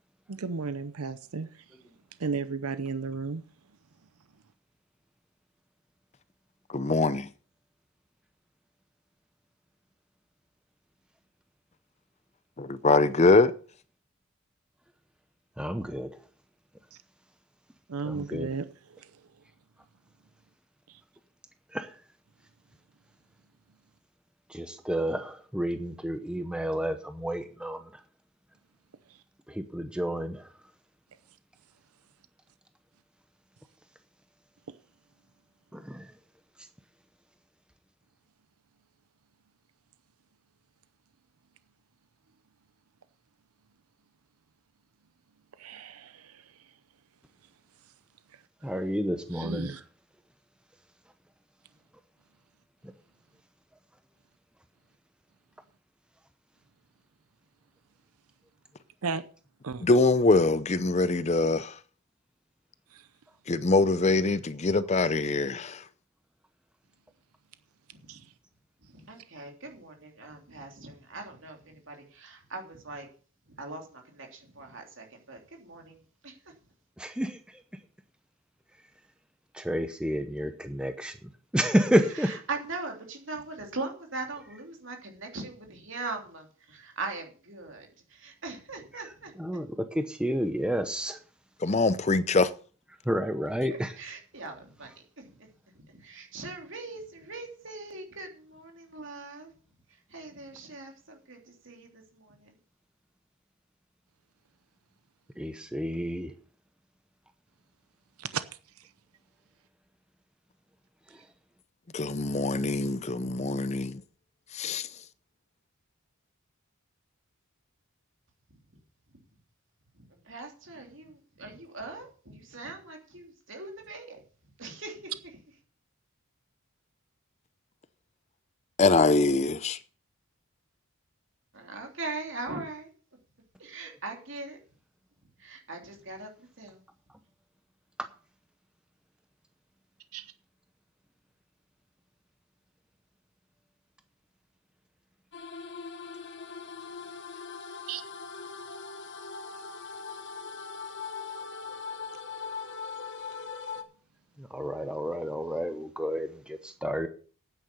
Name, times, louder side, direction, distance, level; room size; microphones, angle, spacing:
voice 1, 0.3-1.5 2.2-3.4 17.9-18.7 45.6-46.1 49.4-49.8 59.0-59.2 59.6-59.9 68.1-68.2 108.2-108.4 140.1-140.2 147.9-148.0, right 4 dB, 85° right, 0.7 m, -33 dB
voice 2, 6.7-7.3 12.6-13.5 59.8-61.8 63.5-65.8 91.6-92.5 111.9-114.0 114.5-114.9 128.8-129.8, left 3 dB, 30° left, 0.5 m, -23 dB
voice 3, 15.6-16.1 18.0-18.6 21.7-22.0 24.5-28.0 29.5-30.5 35.7-36.1 36.6-36.7 48.6-49.9 77.0-77.6 79.5-82.4 89.4-91.2 93.0-94.0 105.4-106.3 111.1-111.3 138.0-138.1 154.4-157.1, equal, 5° right, 0.8 m, -30 dB
voice 4, 68.9-73.1 73.5-76.4 82.2-89.3 94.0-95.5 95.7-99.5 100.1-102.5 119.9-124.2 124.6-125.4 131.5-132.9 133.6-134.6 135.4-136.8, right 3 dB, 55° right, 3.1 m, -41 dB
sound 1, 145.3-153.8, left 5 dB, 55° left, 1.3 m, -40 dB
9.4 x 9.2 x 6.9 m
head